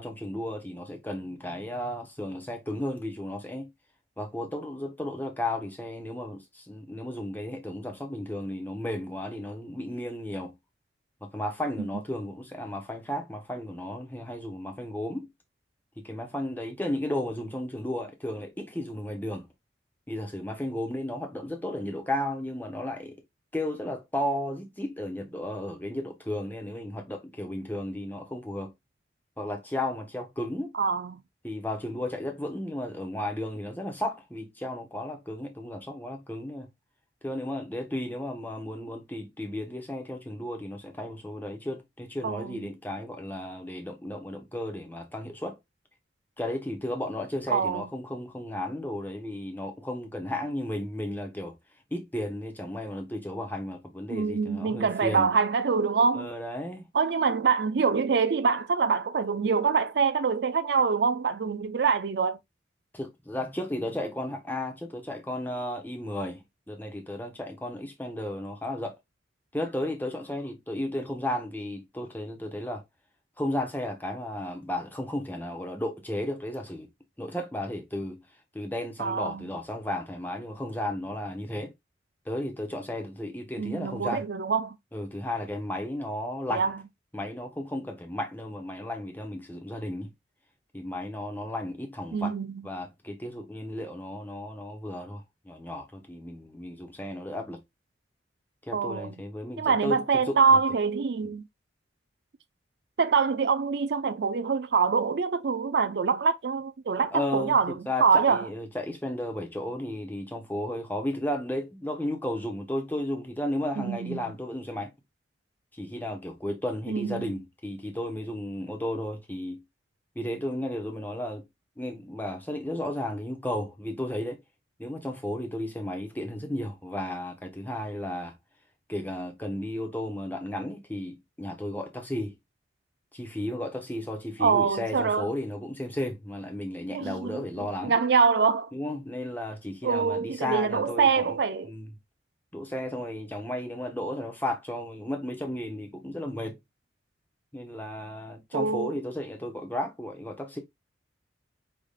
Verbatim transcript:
trong trường đua thì nó sẽ cần cái, a, sườn xe cứng hơn vì chúng nó sẽ và có tốc độ rất tốc độ rất là cao thì xe nếu mà s nếu mà dùng cái hệ thống giảm sóc bình thường thì nó mềm quá thì nó bị nghiêng nhiều. Và cái má phanh của nó Ừm. thường cũng sẽ là má phanh khác, má phanh của nó hay hay dùng má phanh gốm. Thì cái má phanh đấy tức là những cái đồ mà dùng trong trường đua ấy, thường lại ít khi dùng được ngoài đường. Vì giả sử má phanh gốm đấy nó hoạt động rất tốt ở nhiệt độ cao nhưng mà nó lại kêu rất là to, rít rít ở nhiệt độ ở cái nhiệt độ thường nên nếu mình hoạt động kiểu bình thường thì nó không phù hợp. Hoặc là treo mà treo cứng Ờ. thì vào trường đua chạy rất vững nhưng mà ở ngoài đường thì nó rất là xóc vì treo nó quá là cứng, hệ thống giảm sóc quá là cứng nên là thưa nếu mà đấy tùy nếu mà mà muốn muốn tùy tùy biến cái xe theo trường đua thì nó sẽ thay một số cái đấy, chưa chưa Ờ. nói gì đến cái, gọi là, để động động vào động cơ để mà tăng hiệu suất. Cái đấy thì thưa bọn nó đã chơi xe thì nó Ờ. không không không ngán đồ đấy vì nó cũng không cần hãng như mình, mình là, kiểu, ít tiền nên chẳng may mà nó từ chối bảo hành mà gặp vấn đề gì thì Ừm, nó mình hơi cần phải bảo phiền. hành các thứ, đúng không? Ờ, đấy. Ơ, nhưng mà bạn hiểu như thế thì bạn chắc là bạn cũng phải dùng nhiều các loại xe, các đời xe khác nhau rồi, đúng không? Bạn dùng những cái loại gì rồi? Thực ra trước thì tớ chạy con hạng A, trước tớ chạy con, ơ, i mười, đợt này thì tớ đang chạy con Xpander nó khá là rộng. Thực ra tớ thì tớ chọn xe thì tớ ưu tiên không gian vì tôi thấy tớ thấy là không gian xe là cái mà bà không không thể nào, gọi là, độ chế được. Đấy giả sử nội thất bà có thể từ từ đen sang đỏ, Ờ. từ đỏ sang vàng thoải mái nhưng mà không gian nó là như thế. Tớ thì tớ chọn xe tớ thấy ưu tiên thứ nhất Ừm, là nó không cố gian. định rồi, đúng không? Ừ, thứ hai là cái máy nó Thế lành, à? máy nó không không cần phải mạnh đâu mà máy nó lành vì theo mình sử dụng gia đình ấy, thì máy nó nó lành, ít hỏng vặt Ừm. và cái tiêu thụ nhiên liệu nó nó nó vừa thôi, nhỏ nhỏ thôi thì mình mình dùng xe nó đỡ áp lực. Theo Ờ. tôi là như thế, với mình Nhưng mà nếu tôi mà thực xe dụng to ừ, như thế thì xe to như thế ông đi trong thành phố thì hơi khó đỗ biết các thứ mà, kiểu, lóc lách, ơ, kiểu, lách các phố Ờ, nhỏ thì thực cũng ra khó nhỉ? chạy, ờ, chạy Xpander bảy chỗ thì thì trong phố hơi khó vì thực ra đấy do cái nhu cầu dùng của tôi, tôi dùng thì thực ra nếu mà hàng ngày đi Ừm. làm tôi vẫn dùng xe máy. Chỉ khi nào, kiểu, cuối tuần hay đi gia Ừm. đình thì thì tôi mới dùng ô tô thôi. Thì vì thế tôi ngay từ đầu tôi mới nói là nên bà xác định rất rõ ràng cái nhu cầu, vì tôi thấy đấy, nếu mà trong phố thì tôi đi xe máy tiện hơn rất nhiều. Và cái thứ hai là kể cả cần đi ô tô mà đoạn ngắn ấy, thì nhà tôi gọi taxi. Chi phí mà gọi taxi so chi phí gửi Ồ, xe cho trong phố rồi. thì nó cũng same same, mà lại mình lại nhẹ đầu đỡ phải lo lắng, Ngang nhau, đúng không? đúng không? Nên là chỉ khi Ừ, nào mà đi thì tại vì là xa nhà đỗ tôi xe cũng có phải ừm, đỗ xe xong rồi chẳng may nếu mà đỗ rồi nó phạt cho mình mất mấy trăm nghìn thì cũng rất là mệt. Nên là trong phố Ừ. thì tôi xác định là tôi gọi Grab, gọi gọi taxi.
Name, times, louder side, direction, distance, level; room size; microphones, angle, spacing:
voice 1, 0.0-3.7 4.2-10.5 11.2-15.3 16.0-19.5 20.1-23.2 23.5-28.7 29.4-30.7 31.4-36.7 37.2-45.6 46.4-51.5 51.9-55.3 56.1-56.9 62.9-69.0 69.5-72.8 73.4-76.9 77.2-78.2 78.5-81.7 82.3-84.2 84.9-86.7 87.1-90.1 90.7-92.3 92.6-97.6 98.6-100.0 100.3-100.4 107.1-114.9 115.8-119.6 120.1-121.4 121.8-124.4 124.8-128.3 128.9-132.3 133.1-137.9 138.7-141.4 141.6-141.8 142.5-146.6 147.5-150.6, left 1 dB, 10° left, 1.0 m, -34 dB
voice 2, 30.7-31.2 42.2-42.6 47.5-47.9 54.1-56.3 56.9-62.4 79.0-79.5 83.6-84.8 86.5-86.8 92.1-92.7 98.7-99.1 99.6-101.5 103.0-108.5 113.8-114.3 116.9-117.3 134.4-135.3 136.9-138.7 139.8-141.7 148.5-149.0, right 5 dB, 65° right, 0.4 m, -25 dB
5.0 x 3.6 x 2.4 m
head